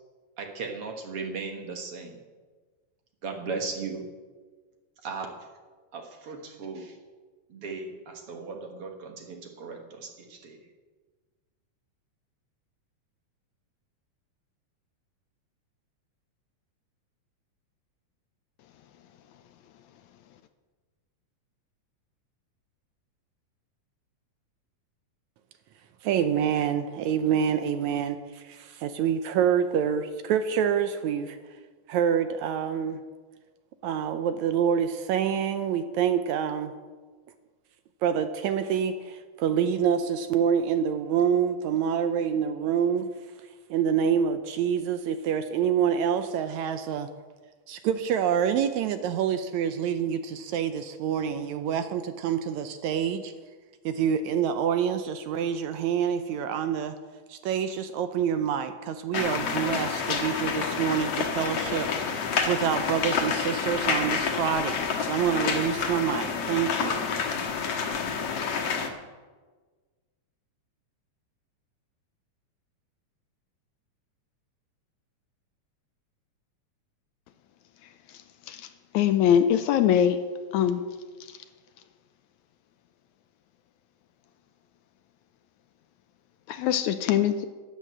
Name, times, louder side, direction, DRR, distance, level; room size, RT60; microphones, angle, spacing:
voice 1, 0.4-2.2 3.2-4.1 5.0-5.4 5.9-7.0 7.5-10.6, right 4 dB, 55° right, 3 dB, 1.9 m, -37 dB
voice 2, 26.0-31.4 31.9-33.0 33.8-36.7 38.0-43.1 43.7-47.1 47.7-53.3 53.9-57.0 57.3-61.9 62.5-67.1, right 8 dB, 75° right, 9 dB, 1.9 m, -27 dB
sound 1, 59.1-68.9, left 6 dB, 60° left, 2.1 m, -28 dB
voice 3, 78.9-80.2 80.5-80.8 86.5-87.5, left 9 dB, 80° left, 10 dB, 1.8 m, -22 dB
11.0 x 9.9 x 7.8 m, 1.4 s
omnidirectional pair, 3.6 m